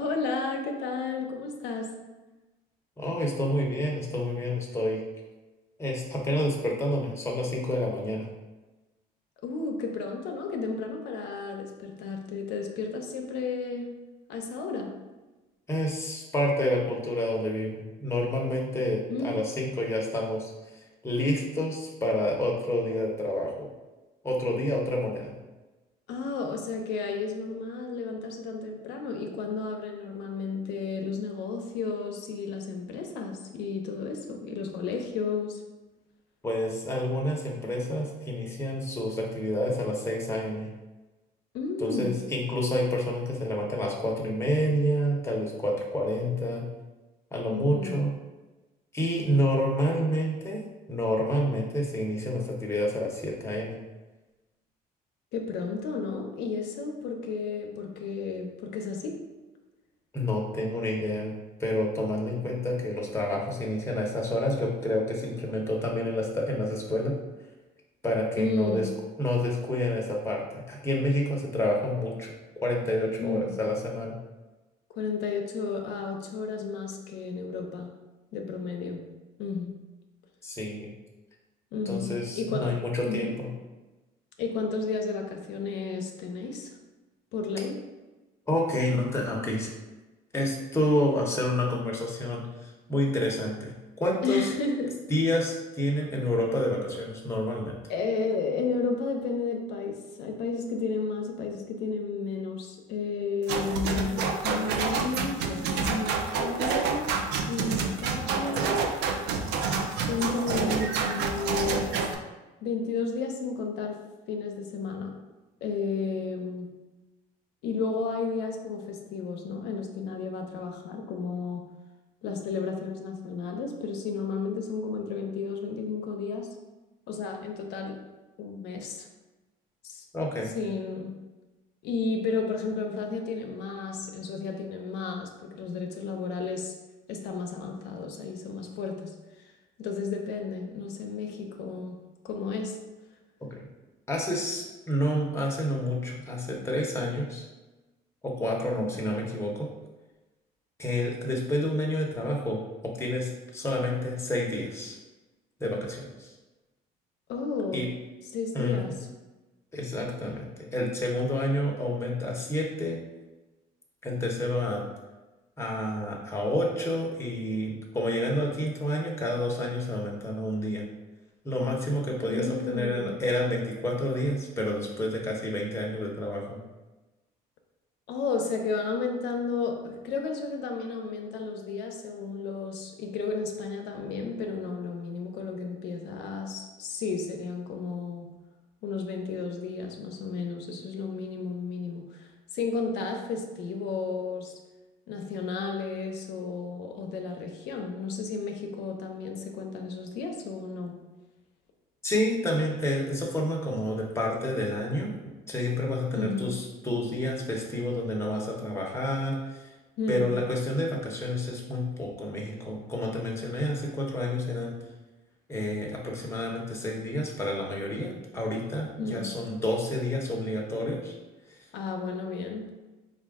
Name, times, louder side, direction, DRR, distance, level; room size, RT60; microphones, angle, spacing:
voice 1, 0.0-2.0 9.4-13.9 14.3-14.9 19.1-19.3 26.1-35.6 41.5-42.2 47.5-48.0 55.3-59.2 68.4-68.9 73.2-73.5 74.9-77.9 78.3-79.1 79.4-79.7 81.7-83.3 84.4-86.7 87.3-87.8 94.2-95.0 97.9-108.8 109.9-112.0 112.6-114.0 114.3-115.1 115.6-116.7 117.6-121.7 122.2-126.6 127.1-128.0 128.4-129.1 129.8-130.0 130.5-131.1 131.8-136.8 137.1-139.5 139.8-142.8 157.3-157.9 158.3-158.9 172.3-173.1 178.1-188.3 188.8-194.6 195.1-201.0 206.1-206.5 210.0-210.3 219.0-219.3 221.7-222.7, left 4 dB, 80° left, 3 dB, 0.6 m, -33 dB
voice 2, 3.0-5.0 5.8-8.3 15.7-20.5 21.0-23.7 24.2-25.3 36.4-40.7 41.8-46.6 47.3-48.1 48.9-50.6 50.9-53.8 60.1-61.3 61.6-67.1 68.0-68.9 69.2-74.2 80.4-80.9 81.9-83.5 88.5-89.7 90.3-94.5 95.1-97.8 130.1-130.5 143.6-143.7 144.1-147.5 148.2-149.7 150.8-155.0 155.6-156.3 157.7-157.9 158.5-159.0 159.7-163.0 164.0-164.8 165.6-170.8 171.4-176.6 202.0-209.7 210.1-214.8 215.5-221.1, left 1 dB, 15° left, -1 dB, 0.9 m, -29 dB
underworld march, 103.5-112.1, right 5 dB, 90° right, 0.5 m, -28 dB
4.3 x 2.4 x 3.5 m, 1.1 s
cardioid pair, 110°, 17 cm